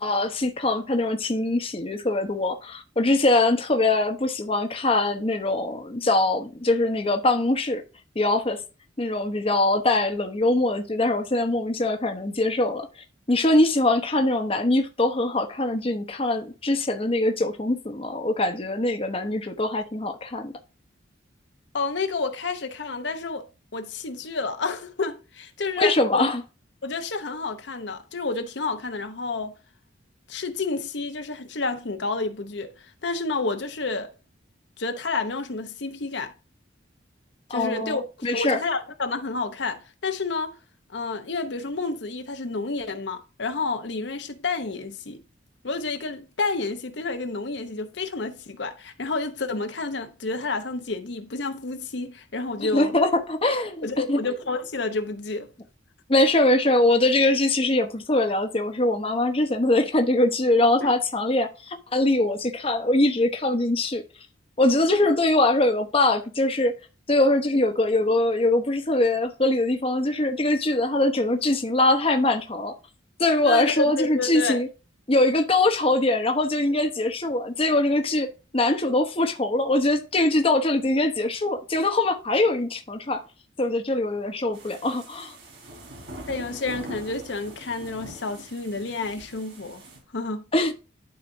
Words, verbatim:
呃，喜看看那种情景喜剧特别多。我之前特别不喜欢看那种叫就是那个办公室 The Office 那种比较带冷幽默的剧，但是我现在莫名其妙开始能接受了。你说你喜欢看那种男女主都很好看的剧，你看了之前的那个九重紫吗？我感觉那个男女主都还挺好看的。哦，那个我开始看了，但是我我弃剧了，就是为什么？我觉得是很好看的，就是我觉得挺好看的，然后是近期就是质量挺高的一部剧，但是呢，我就是觉得他俩没有什么 C P 感，就是对我哦，来说，我觉得他没事儿。俩都长得很好看，但是呢，嗯、因为比如说孟子义他是浓颜嘛，然后李锐是淡颜系，我就觉得一个淡颜系对上一个浓颜系就非常的奇怪，然后我就怎么看都这样，觉得他俩像姐弟，不像夫妻，然后我就我就我就抛弃了这部剧。没事儿没事儿，我对这个剧其实也不是特别了解。我是我妈妈之前都在看这个剧，然后她强烈安利我去看，我一直看不进去。我觉得就是对于我来说有个 bug，就是对于我来说就是有个有个有个不是特别合理的地方，就是这个剧的它的整个剧情拉得太漫长了。对于我来说，就对对对是剧情对对，有一个高潮点，然后就应该结束了。结果这个剧男主都复仇了，我觉得这个剧到这里就应该结束了，结果它后面还有一长串，所以我觉得这里我有点受不了。但有些人可能就喜欢看那种小情侣的恋爱生活。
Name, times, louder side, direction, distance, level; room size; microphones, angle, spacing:
voice 1, 0.0-7.8 8.1-8.6 9.0-20.5 25.8-26.4 37.5-38.6 52.6-54.2 56.1-64.0 64.6-66.7 67.1-72.7 73.2-74.7 75.1-83.2 83.6-85.4 90.5-90.7, left 2 dB, 30° left, 0.9 m, -22 dB
voice 2, 21.7-23.5 23.7-26.2 26.8-29.5 30.3-34.1 34.8-36.3 37.5-40.6 40.9-45.2 45.6-52.9 53.8-55.5 60.8-60.9 73.4-74.6 86.3-89.8 90.1-90.5, left 3 dB, 65° left, 0.9 m, -30 dB
sound 1, 84.5-90.0, right 1 dB, 70° right, 3.9 m, -43 dB
12.0 x 4.1 x 2.7 m
head